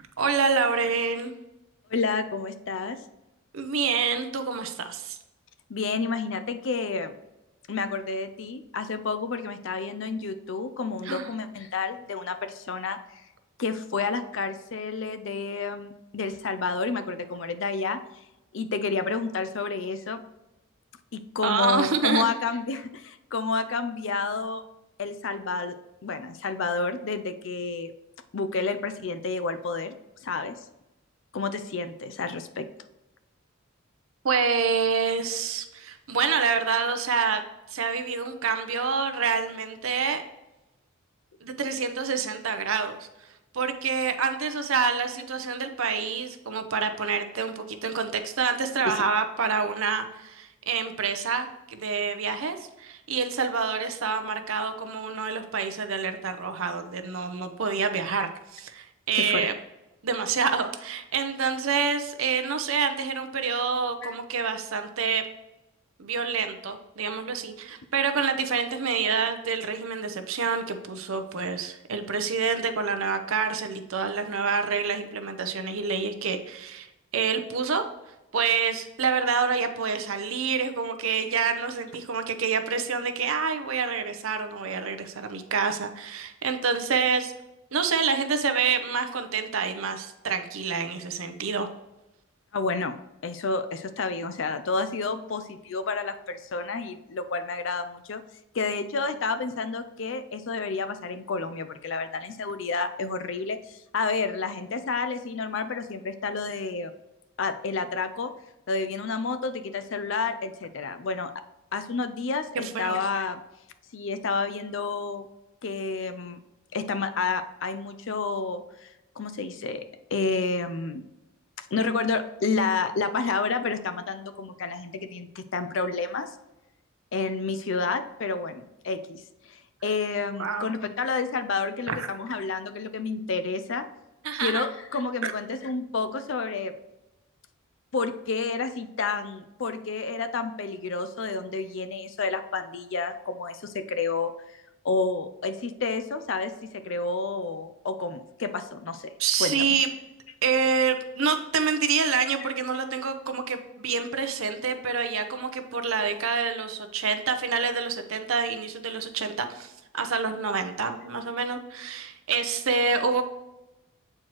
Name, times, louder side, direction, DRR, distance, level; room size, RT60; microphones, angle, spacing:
voice 1, 0.2-1.3 3.5-5.2 11.0-11.3 21.4-22.3 34.2-37.4 37.7-40.2 41.4-43.0 43.5-59.5 60.0-65.2 66.0-76.9 77.1-77.8 78.3-87.3 87.7-91.7 112.7-113.0 130.4-130.7 131.9-132.1 134.2-134.7 135.2-135.3 149.2-149.9 150.4-163.2, right 5 dB, 80° right, 8 dB, 0.7 m, -27 dB
voice 2, 1.9-3.0 5.7-7.2 7.7-13.0 13.6-18.0 18.5-20.2 21.1-24.6 25.0-25.8 26.0-27.9 28.3-29.9 30.2-30.6 31.3-32.7 48.8-48.9 59.1-59.5 64.0-64.1 92.5-93.0 93.2-98.2 98.5-106.9 107.4-108.3 108.7-111.3 111.7-113.4 113.9-115.3 115.6-116.4 116.7-118.9 119.2-119.8 120.1-121.0 121.6-126.3 127.1-129.2 129.5-133.8 134.4-136.7 137.9-144.3 144.8-149.1 149.4-149.7, left 4 dB, 60° left, 10 dB, 0.5 m, -30 dB
7.6 x 4.4 x 3.0 m, 0.95 s
head